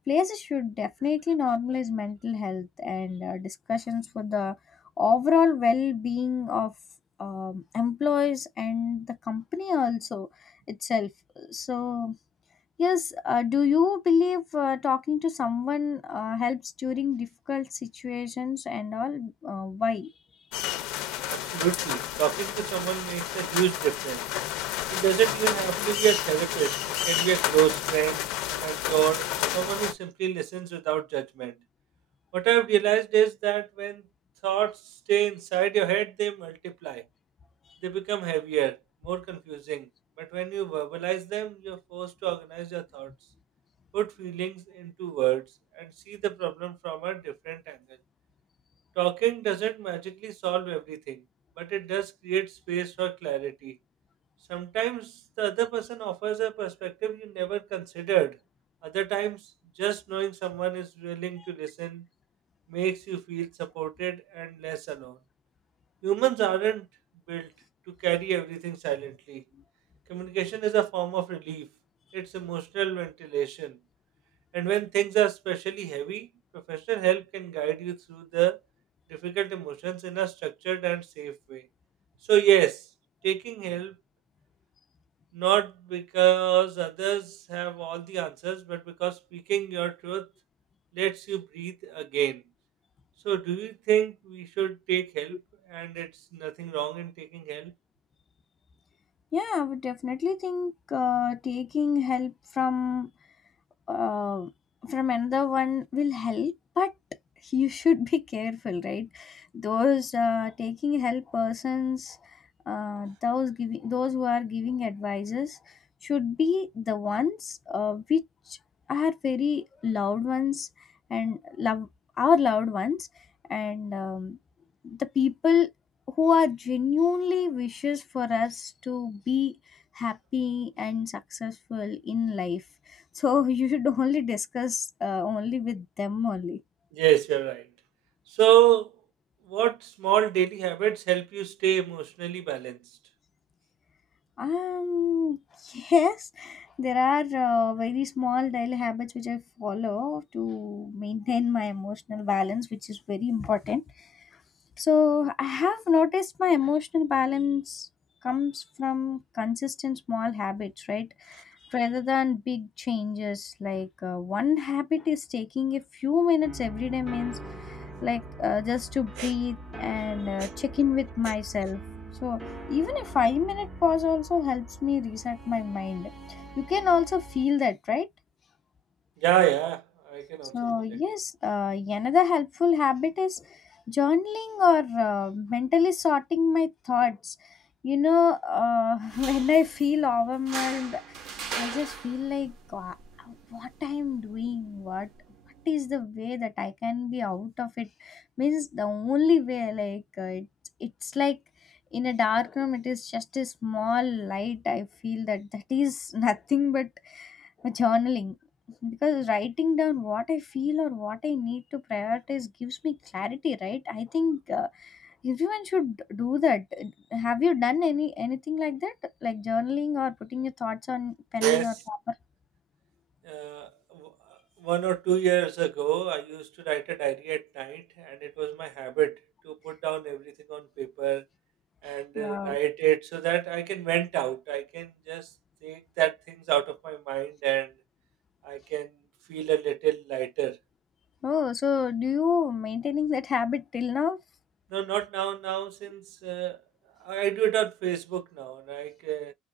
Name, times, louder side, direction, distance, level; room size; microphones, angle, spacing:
voice 1, 0.0-4.6 5.0-6.7 7.2-10.3 10.7-11.1 11.4-12.2 12.8-20.1 99.3-103.1 103.9-104.5 104.8-106.9 107.4-112.2 112.7-115.6 116.0-118.2 118.5-118.6 118.9-120.7 121.1-121.9 122.2-123.1 123.5-124.4 124.8-125.7 126.1-129.6 130.0-132.6 133.2-136.6 144.4-153.8 154.8-157.9 158.2-161.4 161.7-167.4 167.7-171.8 172.2-172.4 172.7-176.1 176.6-178.1 180.5-183.6 183.9-187.3 187.8-191.0 191.5-192.9 193.2-195.1 195.7-200.5 200.8-201.4 201.9-208.4 208.8-215.0 215.2-218.9 219.2-222.0 232.1-232.6 241.2-244.2, left 6 dB, 25° left, 0.4 m, -27 dB
sound 1, 20.5-29.9, left 13 dB, 85° left, 0.5 m, -30 dB
voice 2, 21.2-24.2 24.9-26.8 27.0-28.2 28.5-31.5 32.3-34.0 34.4-34.8 35.1-37.0 37.8-38.8 39.0-39.9 40.2-43.1 43.9-45.5 45.7-47.8 49.0-51.2 51.6-53.8 54.5-55.1 55.4-58.4 58.8-59.4 59.8-62.0 62.7-65.2 66.0-66.9 67.3-67.5 67.9-69.4 70.1-71.7 72.1-73.8 74.5-76.3 76.5-78.6 79.1-81.7 82.3-82.8 83.2-83.9 85.3-90.3 90.9-92.4 93.2-95.4 95.7-97.7 136.9-137.7 138.3-138.9 139.5-142.8 169.2-169.3 170.4-170.5 179.2-180.5 180.9-181.0 221.4-221.8 223.2-224.1 224.6-229.2 229.4-231.2 231.8-235.3 235.6-237.7 238.4-238.9 239.3-240.6 244.7-246.6 247.0-249.3, right 12 dB, 80° right, 0.5 m, -28 dB
sound 2, 166.4-177.4, right 2 dB, 10° right, 0.8 m, -42 dB
sound 3, 189.0-196.0, right 6 dB, 50° right, 0.9 m, -41 dB
2.8 x 2.4 x 3.7 m
cardioid pair, 165°, 0 cm